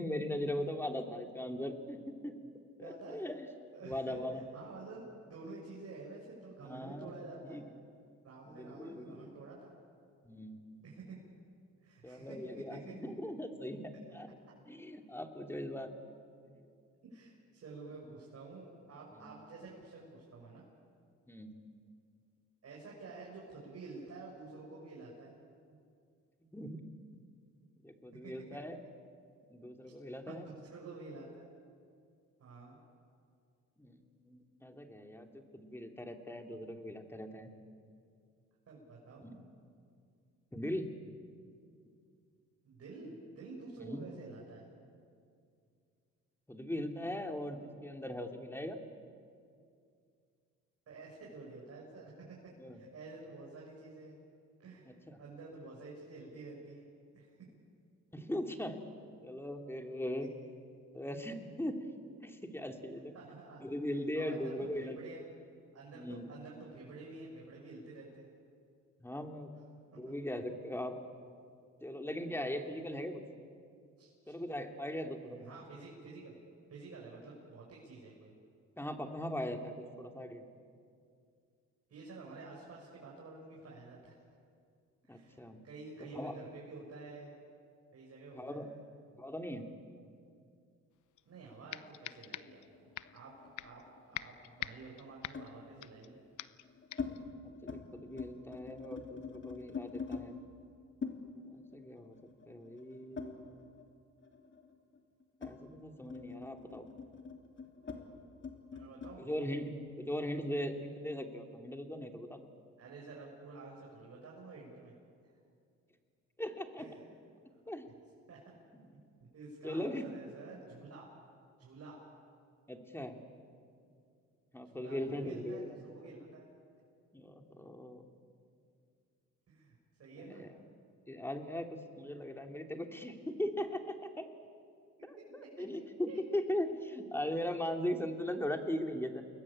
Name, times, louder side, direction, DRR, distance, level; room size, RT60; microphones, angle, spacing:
voice 1, 0.0-2.4 2.8-3.5 3.8-4.4 6.6-7.2 7.5-7.6 8.5-9.3 10.2-10.6 12.0-14.3 14.7-15.9 19.2-19.3 21.3-21.5 26.5-26.9 27.8-28.8 29.5-30.5 33.8-34.0 34.2-37.5 39.2-39.4 40.5-40.9 43.8-44.1 46.5-48.8 52.6-52.8 54.8-55.2 58.1-58.8 59.2-60.3 60.9-61.8 62.2-63.1 63.6-65.0 65.9-66.2 69.0-69.5 70.0-71.0 71.8-73.2 74.3-75.6 78.8-80.4 85.1-85.6 86.1-86.4 88.3-88.7 89.2-89.7 97.6-100.4 101.6-102.2 102.5-103.7 105.4-106.9 109.2-112.4 116.4-116.9 117.7-117.9 119.6-120.1 122.7-123.2 124.5-125.8 127.1-128.0 130.2-130.5 131.1-134.3 135.0-139.2, left 1 dB, 10° left, 4 dB, 2.8 m, -39 dB
voice 2, 2.8-3.2 3.7-7.6 8.2-9.7 10.8-11.2 11.8-12.4 12.7-12.9 17.0-20.6 22.6-25.8 28.2-28.3 30.3-31.5 32.4-32.8 38.7-39.2 42.6-44.7 50.9-54.2 54.6-56.9 57.1-57.4 63.1-63.7 64.1-65.2 65.7-68.3 74.0-74.3 75.2-76.4 76.7-78.3 81.9-84.2 85.0-87.3 87.9-88.8 91.3-92.6 93.1-93.8 94.1-96.2 108.7-109.3 112.8-114.9 115.2-115.3 116.8-117.0 118.3-118.4 119.3-121.1 121.6-122.0 124.6-126.5 129.5-130.4 135.1-135.2 136.1-136.2, right 3 dB, 55° right, -3 dB, 6.7 m, -50 dB
sound 1, 91.2-91.3 91.7-92.7 93.0-93.2 93.6-93.9 94.1-96.1 96.4-96.7 96.9-97.2, left 13 dB, 80° left, 0.9 m, -44 dB
sound 2, 92.5-94.0 95.3-95.6 96.3-97.1 97.5-97.8 98.1-100.3 101.0-103.9 104.2-109.2, left 5 dB, 40° left, 3.4 m, -45 dB
30.0 x 21.5 x 8.8 m, 2.3 s
cardioid pair, 90°, 30 cm